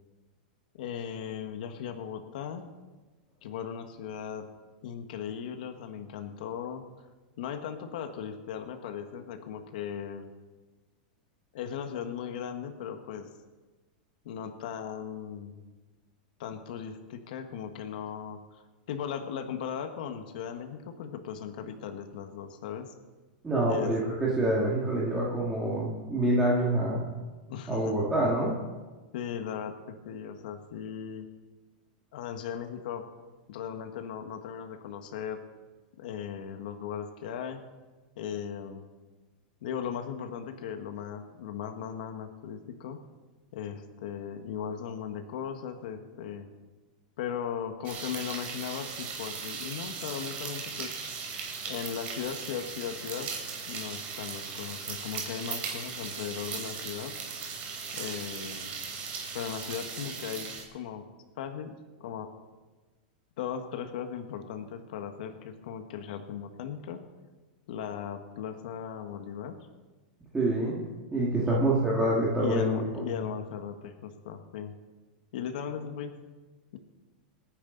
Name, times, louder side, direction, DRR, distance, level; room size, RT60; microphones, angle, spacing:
voice 1, 0.8-2.7 3.4-4.5 4.8-6.8 7.4-10.3 11.5-13.3 14.2-15.6 16.4-22.9 23.7-23.9 27.5-27.9 29.1-31.3 32.1-33.0 33.5-35.4 36.0-37.6 38.2-38.8 39.6-43.0 43.5-46.5 47.2-51.0 51.6-53.3 53.7-57.1 57.9-58.8 59.3-61.0 61.4-61.7 62.0-62.3 63.4-67.0 67.7-69.6 71.4-71.6 72.4-74.7 75.3-76.1, left 8 dB, 65° left, 6 dB, 1.5 m, -37 dB
voice 2, 23.4-27.0 27.7-28.5 70.3-70.8 71.1-72.9, right 1 dB, 10° right, -6 dB, 2.3 m, -26 dB
sound 1, 47.8-60.6, right 5 dB, 30° right, 3.3 m, -38 dB
26.5 x 9.9 x 4.0 m, 1.3 s
supercardioid pair, 155°, 5 cm